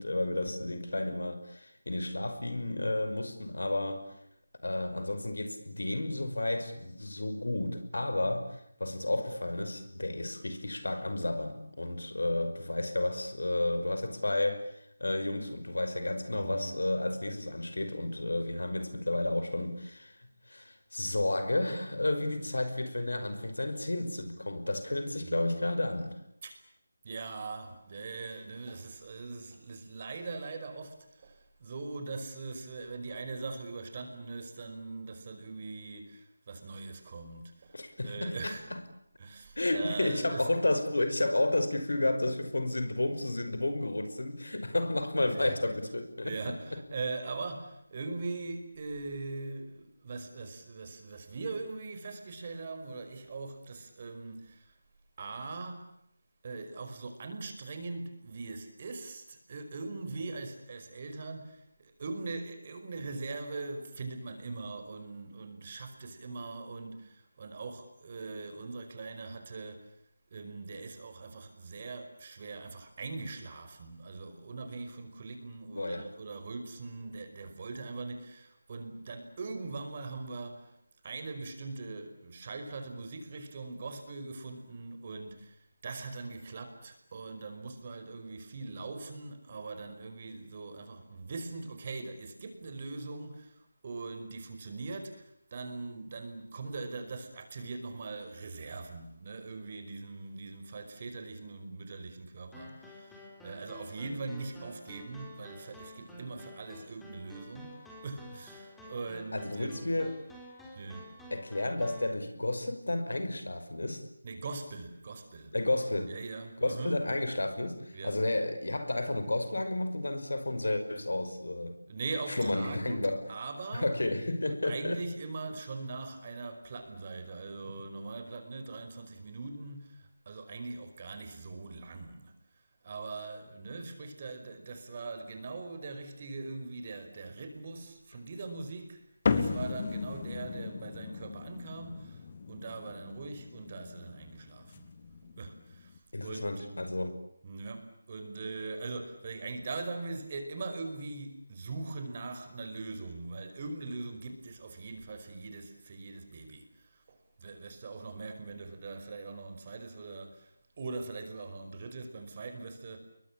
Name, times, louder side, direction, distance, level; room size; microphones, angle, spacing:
voice 1, 0.0-4.1 4.6-8.5 8.8-14.7 15.0-20.2 20.5-26.2 37.7-38.8 39.6-46.3 75.7-76.1 109.3-110.1 111.3-114.0 115.5-116.1 116.6-121.7 122.3-123.2 123.7-125.0 127.6-127.7 146.1-147.2, left 2 dB, 75° left, 5.8 m, -31 dB
voice 2, 16.3-16.8 25.2-25.7 26.4-26.6 27.0-38.7 39.2-40.6 45.3-45.8 46.2-54.7 55.2-56.0 56.4-70.0 70.3-80.8 81.0-109.9 110.8-111.1 114.2-115.6 116.1-117.0 117.9-118.2 121.9-124.0 124.5-132.3 132.8-139.0 139.3-144.9 145.2-146.9 147.4-163.0, right 3 dB, 35° right, 5.2 m, -41 dB
sound 1, 102.5-112.1, left 1 dB, 5° left, 4.7 m, -50 dB
sound 2, 139.3-146.0, left 5 dB, 35° left, 2.6 m, -36 dB
29.5 x 22.5 x 8.7 m
figure-of-eight pair, 165°, 0 cm